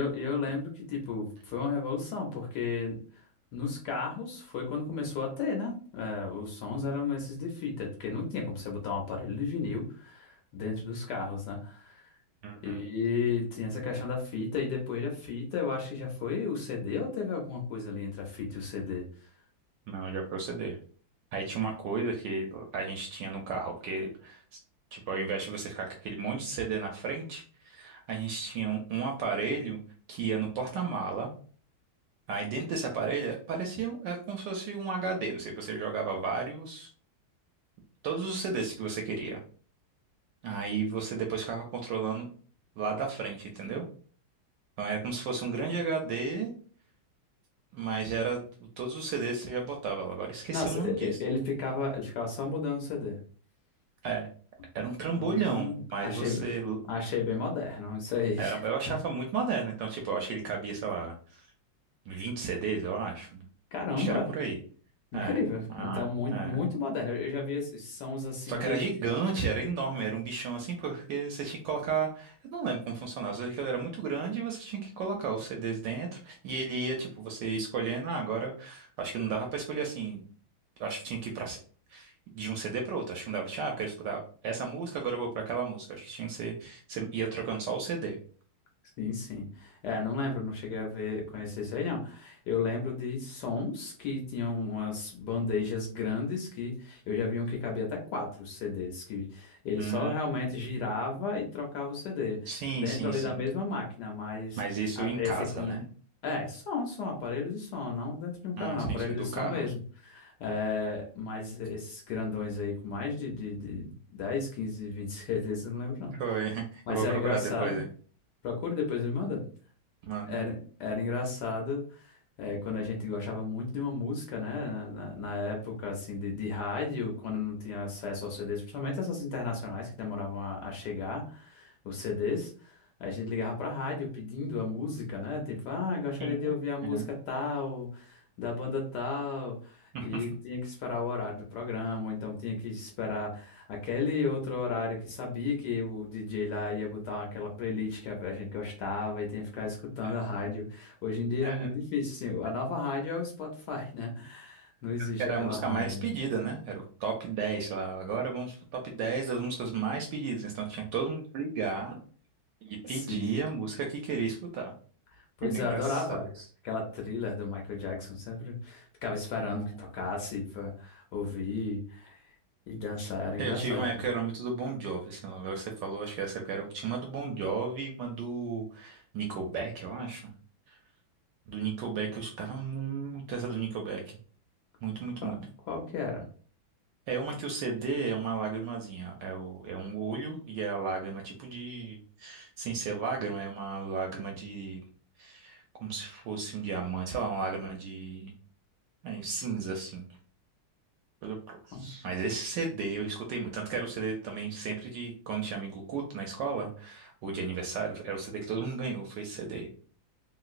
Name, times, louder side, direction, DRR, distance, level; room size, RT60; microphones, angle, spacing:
voice 1, 0.0-3.0 3.5-12.1 12.6-19.3 50.5-53.2 55.1-56.5 56.9-58.6 63.7-64.3 65.1-68.8 89.0-104.6 105.0-105.8 106.2-116.2 116.9-117.8 118.4-119.4 120.3-156.0 162.9-163.3 165.4-166.3 166.6-172.2 172.7-173.8 185.2-186.2 201.7-201.9, left 4 dB, 70° left, 1 dB, 1.1 m, -33 dB
voice 2, 12.4-12.8 19.9-20.8 21.3-24.4 24.9-29.8 30.1-31.3 32.3-36.9 38.0-39.4 40.4-42.3 42.8-43.9 44.8-46.5 47.7-48.5 48.8-51.2 54.0-54.3 54.7-56.8 58.4-61.5 62.1-63.4 63.9-64.6 65.1-65.4 65.7-66.0 66.3-66.6 68.5-80.2 80.8-81.6 81.9-88.1 99.8-100.2 102.5-103.4 104.6-105.8 108.6-109.7 116.2-117.9 120.0-120.4 136.2-136.5 136.8-137.1 139.9-140.3 150.0-150.2 151.4-151.7 155.0-162.0 162.6-164.7 165.4-166.4 169.5-169.7 173.4-180.3 180.7-180.8 181.5-184.2 184.8-185.4 187.1-194.8 195.2-198.3 199.0-200.0 201.2-209.7, right 5 dB, 75° right, 2 dB, 1.1 m, -33 dB
3.0 x 2.8 x 2.4 m, 0.43 s
omnidirectional pair, 2.2 m